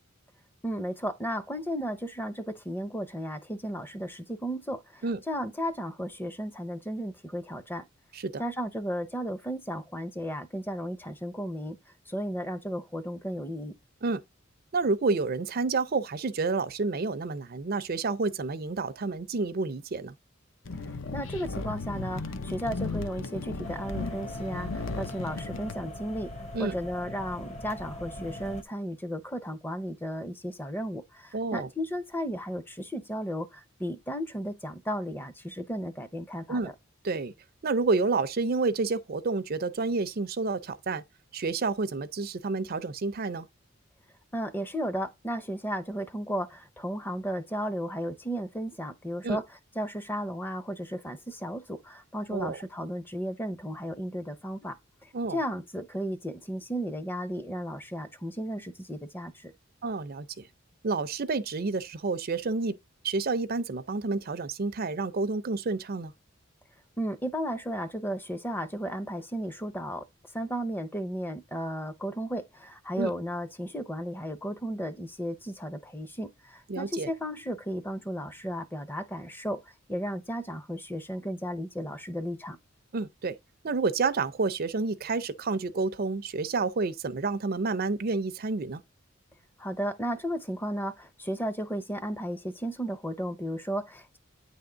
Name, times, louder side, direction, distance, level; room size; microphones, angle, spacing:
voice 1, 0.6-7.9 8.4-11.8 12.1-13.7 20.8-36.7 44.3-49.4 49.8-54.8 55.0-59.5 67.0-70.0 70.3-82.6 89.6-94.2, equal, 10° left, 0.6 m, -34 dB
voice 2, 14.7-20.1 26.5-26.7 31.3-31.7 36.5-36.7 37.0-37.3 37.6-41.0 41.3-43.5 49.2-49.4 52.3-52.6 55.1-55.4 59.8-60.5 60.8-62.7 63.0-66.1 73.0-73.1 76.7-77.1 82.9-83.4 83.6-88.8, right 3 dB, 45° right, 0.5 m, -29 dB
sound 1, 20.6-25.7, left 3 dB, 65° left, 0.7 m, -36 dB
Soda Machine Bottle Drop (Binaural), 23.6-28.6, left 1 dB, 30° left, 1.0 m, -41 dB
9.2 x 3.5 x 3.8 m
head